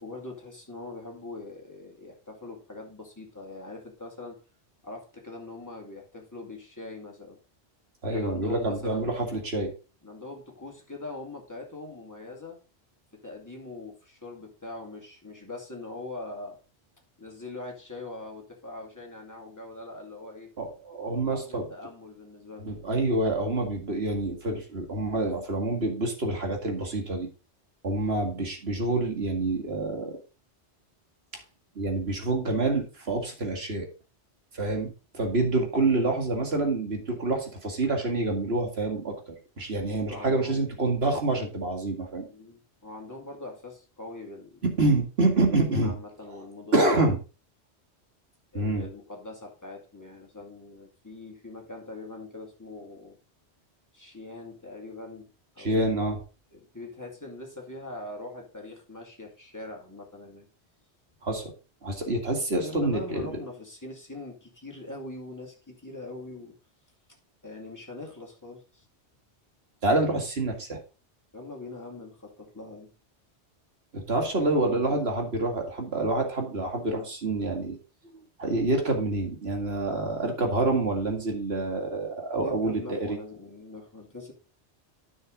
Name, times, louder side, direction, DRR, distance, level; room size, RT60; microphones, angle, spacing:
voice 1, 0.0-4.4 4.8-7.4 8.1-9.1 10.0-12.6 13.1-16.6 17.2-20.5 21.2-22.7 27.9-28.2 39.9-40.7 42.2-44.6 45.4-46.9 48.5-53.2 53.9-55.3 55.5-56.1 56.5-60.5 62.6-66.6 67.4-68.9 71.3-72.9 74.4-75.0 82.4-84.3, left 2 dB, 15° left, 0 dB, 2.3 m, -42 dB
voice 2, 8.0-9.7 20.6-21.6 22.6-27.3 27.8-30.2 31.8-33.9 34.5-39.1 39.6-42.3 44.6-45.9 46.7-47.2 48.5-48.8 55.6-56.2 61.2-61.5 61.8-63.4 69.8-70.8 73.9-77.8 78.1-83.2, right 2 dB, 65° right, 2 dB, 2.3 m, -27 dB
9.7 x 6.6 x 3.8 m, 0.33 s
omnidirectional pair, 1.1 m